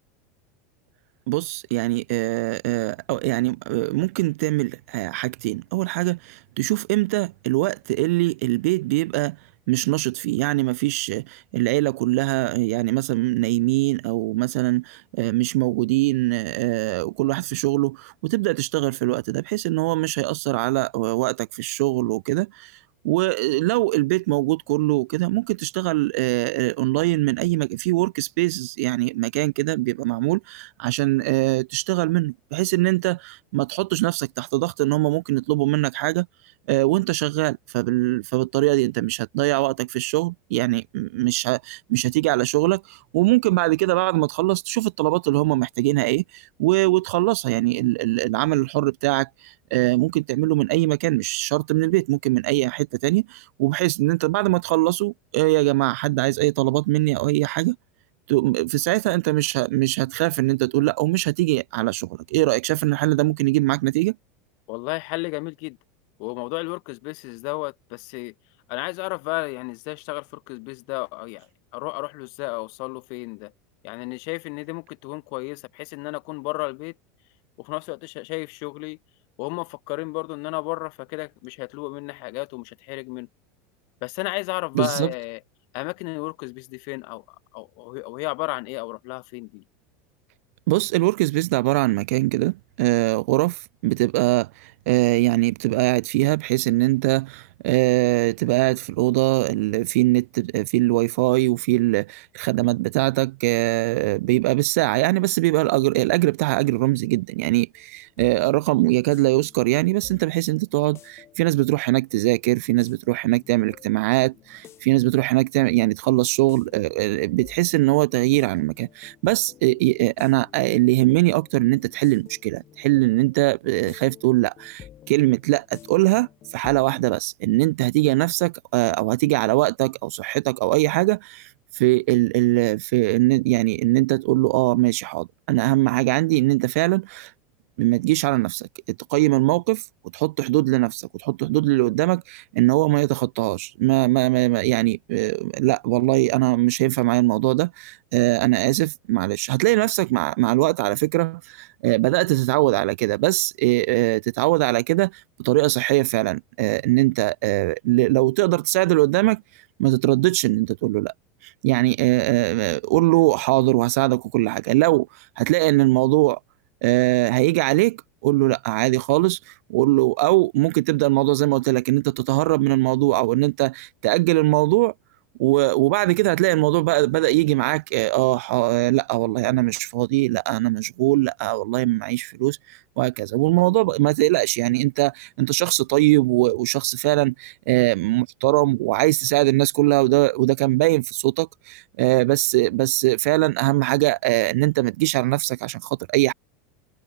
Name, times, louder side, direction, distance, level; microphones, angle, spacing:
voice 1, 1.3-9.4 9.7-22.7 23.0-36.3 36.7-49.3 49.7-57.8 58.3-64.2 84.7-85.1 90.7-94.5 94.9-126.3 126.5-131.5 131.8-137.3 137.8-138.7 139.1-139.8 140.1-155.1 155.4-159.4 159.8-161.1 161.6-165.1 165.4-166.4 166.8-169.4 169.7-174.9 175.4-182.6 183.0-196.3, right 20 dB, 75° right, 0.4 m, -21 dB
voice 2, 64.7-65.8 66.2-68.3 68.7-71.5 71.7-73.5 73.8-76.9 77.6-79.0 79.4-83.3 84.0-85.4 85.7-87.2 87.5-89.6, left 37 dB, 55° left, 1.7 m, -32 dB
sound 1, 107.8-127.2, left 11 dB, 30° left, 3.1 m, -50 dB
supercardioid pair, 140°, 8 cm